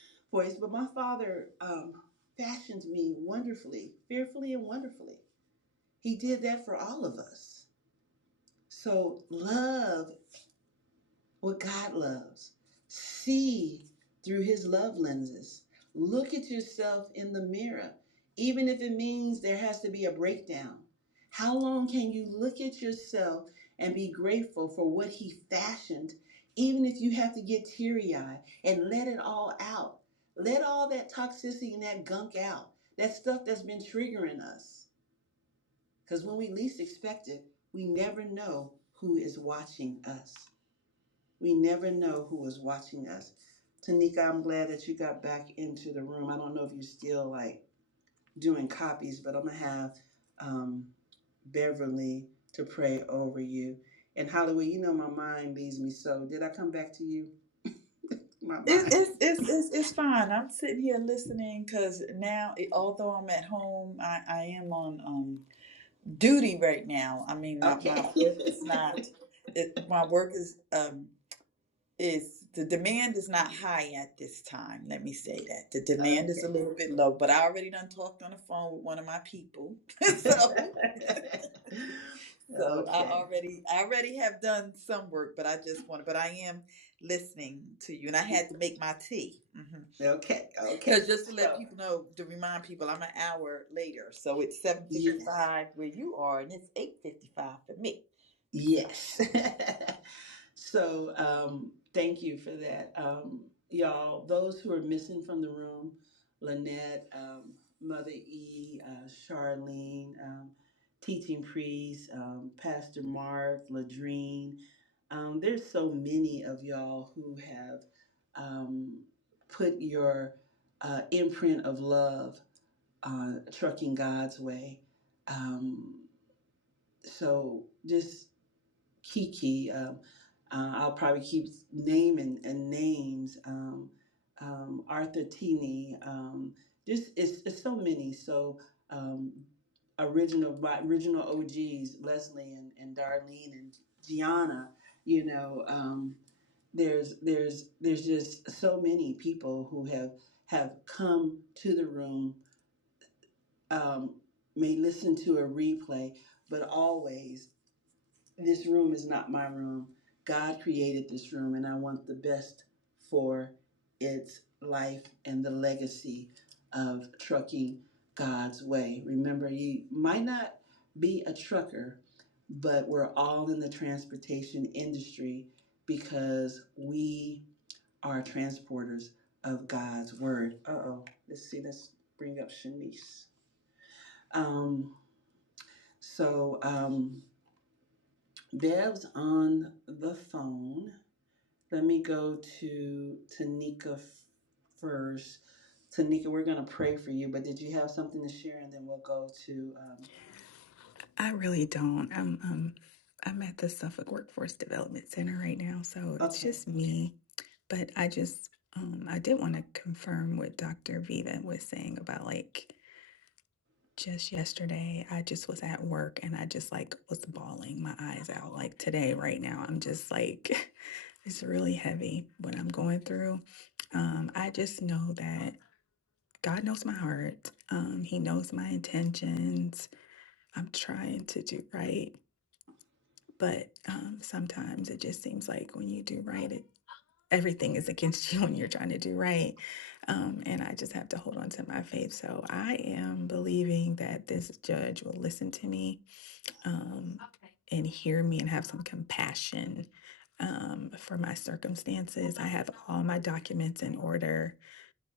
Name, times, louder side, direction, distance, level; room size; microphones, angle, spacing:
voice 1, 0.0-2.0 2.4-5.1 6.0-7.6 8.7-10.4 11.4-12.5 12.9-13.8 14.2-15.6 15.9-17.9 18.4-20.8 21.3-23.4 23.8-29.9 30.4-32.6 33.0-34.8 36.1-37.4 37.7-38.7 39.0-40.4 41.4-43.3 43.8-47.5 48.4-49.9 50.4-50.8 51.5-52.2 52.6-53.7 54.2-57.3 57.6-57.7 58.1-58.9 67.6-68.8 76.0-76.2 80.2-81.4 81.7-83.2 90.0-90.9 91.4-91.6 94.9-95.4 98.5-105.9 106.4-107.5 107.8-110.5 111.0-114.5 115.1-117.8 118.3-119.0 119.5-120.3 120.8-122.3 123.0-124.7 125.3-126.1 127.0-128.2 129.0-130.0 130.5-133.9 134.4-136.5 136.9-138.5 138.9-139.4 140.0-143.7 144.0-144.7 145.1-146.1 146.7-150.1 150.5-152.3 153.7-154.1 154.6-156.1 156.5-157.4 158.4-159.9 160.3-162.5 163.1-163.5 164.0-166.2 166.7-167.8 168.2-170.5 170.9-171.9 172.5-175.4 175.9-177.4 178.0-179.1 179.4-181.0 181.3-181.9 182.2-183.2 183.9-184.9 185.7-187.2 188.5-190.9 191.7-194.0 194.8-195.4 195.9-200.0 206.2-206.5, left 1 dB, 55° right, 1.5 m, -33 dB
voice 2, 58.7-68.3 68.6-69.0 69.5-71.1 72.0-72.2 72.5-79.7 80.0-80.7 82.2-82.3 82.6-89.8 90.9-91.5 91.8-94.9 95.3-96.9 97.4-97.9, right 2 dB, 30° right, 0.8 m, -31 dB
voice 3, 200.0-202.7 203.2-207.1 207.4-208.3 208.8-212.6 212.9-213.1 214.0-225.6 226.4-227.4 227.7-230.2 230.5-232.1 233.4-236.6 236.9-237.0 237.3-247.3 247.7-254.9, left 6 dB, 90° left, 0.4 m, -34 dB
10.5 x 3.7 x 3.3 m
head